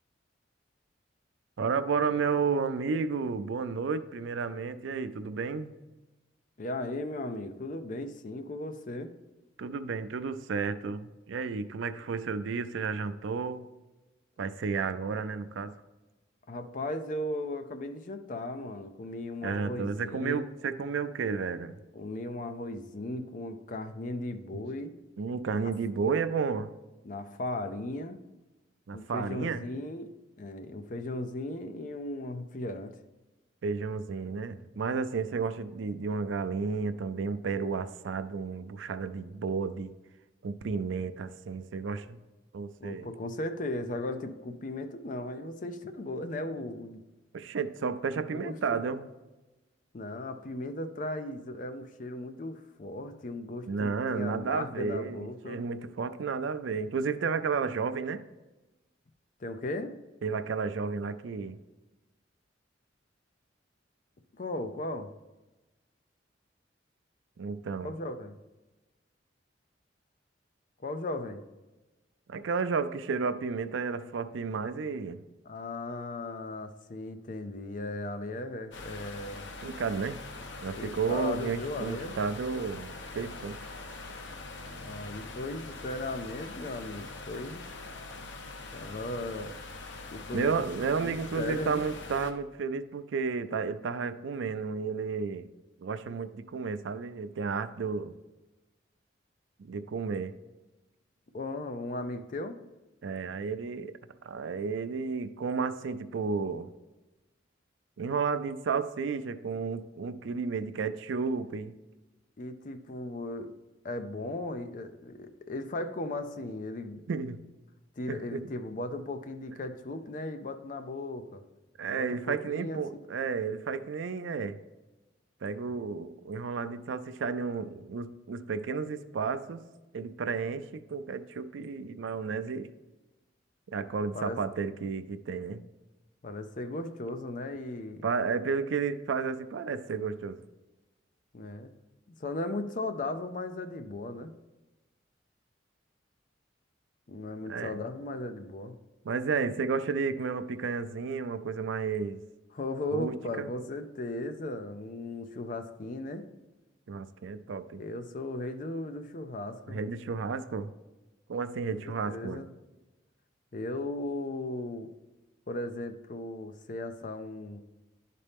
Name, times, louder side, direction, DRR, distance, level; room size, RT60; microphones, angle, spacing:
voice 1, 1.6-5.7 9.6-13.6 14.4-15.7 19.4-21.7 25.2-26.7 28.9-29.7 33.6-39.9 40.4-42.2 42.5-43.1 47.3-49.0 53.7-58.2 60.2-61.6 67.4-67.9 72.3-75.2 79.6-80.2 80.6-83.6 90.3-95.5 95.8-98.1 99.6-100.3 103.0-104.0 104.2-106.7 108.0-111.7 117.1-117.4 118.1-118.4 121.8-124.6 125.4-129.6 129.9-132.7 133.7-135.6 138.0-140.4 147.5-147.8 149.0-152.2 152.9-153.5 156.9-157.8 159.7-160.7 161.3-162.4, right 5 dB, 80° right, 12 dB, 0.4 m, -32 dB
voice 2, 6.6-9.1 16.5-20.5 21.9-24.9 25.6-25.7 27.0-28.2 28.9-32.9 42.8-47.0 48.1-48.8 49.9-55.6 59.4-60.0 64.3-65.1 67.8-68.4 70.8-71.4 75.4-79.5 80.8-82.2 84.8-87.6 88.7-89.5 90.1-90.6 91.0-91.8 101.3-102.6 112.4-113.5 113.8-117.0 118.0-121.4 122.0-123.0 134.1-134.4 136.2-138.1 141.3-141.7 142.1-144.3 147.1-148.8 152.5-156.3 157.8-159.8 161.8-162.5 163.5-164.9 165.5-167.6, left 2 dB, 45° left, 8 dB, 0.5 m, -37 dB
sound 1, 78.7-92.3, left 3 dB, 75° left, 0.8 m, -43 dB
11.0 x 4.2 x 3.4 m, 1.1 s
head